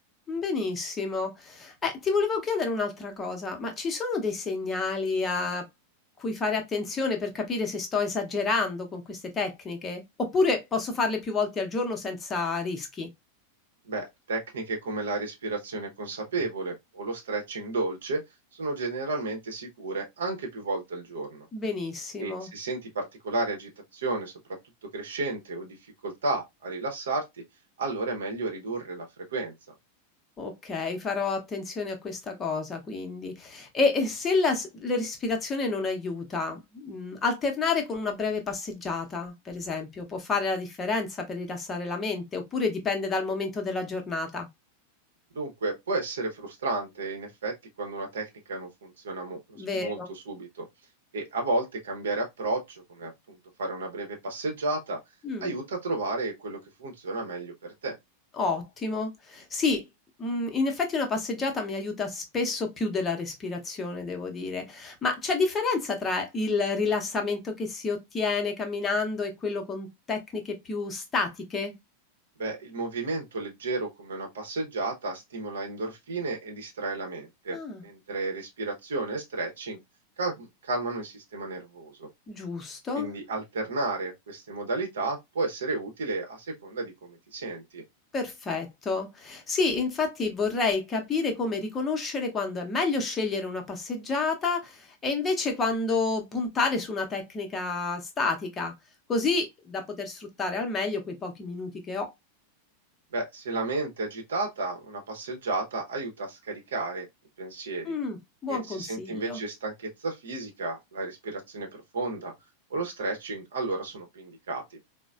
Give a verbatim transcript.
Benissimo. Eh, ti volevo chiedere un'altra cosa, ma ci sono dei segnali a cui fare attenzione per capire se sto esagerando con queste tecniche? Oppure posso farle più volte al giorno senza rischi? Beh, tecniche come la respirazione consapevole o lo stretching dolce sono generalmente sicure anche più volte al giorno. E se Benissimo. senti particolare agitazione, soprattutto crescente, o difficoltà a rilassarti, allora è meglio ridurre la frequenza. Okay, farò attenzione a questa cosa quindi. E e se la s la respirazione non aiuta, mhmm, alternare con una breve passeggiata, per esempio, può fare la differenza per rilassare la mente, oppure dipende dal momento della giornata? Dunque, può essere frustrante in effetti quando una tecnica non funziona mo- molto Vero. subito e a volte cambiare approccio, come appunto fare una breve passeggiata, Mh. aiuta a trovare quello che funziona meglio per te. Ottimo. Sì, mhmm, in effetti una passeggiata mi aiuta spesso più della respirazione, devo dire. Ma c'è differenza tra il rilassamento che si ottiene camminando e quello con tecniche più statiche? Beh, il movimento leggero come una passeggiata stimola endorfine e distrae la mente, Ah, mentre respirazione e stretching cal- calmano il sistema nervoso. giusto. Quindi alternare queste modalità può essere utile a seconda di come ti senti. Perfetto. Sì, infatti vorrei capire come riconoscere quando è meglio scegliere una passeggiata e invece quando puntare su una tecnica statica, così da poter sfruttare al meglio quei pochi minuti che ho. Beh, se la mente è agitata, una passeggiata aiuta a scaricare i pensieri Mh, e buon se senti consiglio. invece stanchezza fisica, la respirazione profonda o lo stretching allora sono più indicati.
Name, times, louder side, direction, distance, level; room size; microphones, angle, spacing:
voice 1, 0.3-5.7 6.2-13.1 21.5-22.5 30.4-44.5 49.6-50.1 55.2-55.5 58.4-59.8 60.2-71.7 77.5-77.8 82.3-83.1 88.1-98.7 99.1-102.1 107.9-108.2 108.4-109.4, left 4 dB, 20° left, 0.8 m, -29 dB
voice 2, 13.9-18.2 18.5-21.5 22.2-24.3 24.8-27.4 27.8-29.5 45.3-50.7 51.1-55.0 55.4-58.0 72.4-79.8 80.2-82.1 82.9-87.8 103.1-107.1 107.4-108.0 108.5-112.3 112.7-114.8, right 2 dB, 65° right, 0.8 m, -33 dB
4.0 x 2.1 x 2.3 m
figure-of-eight pair, 90°, 0 cm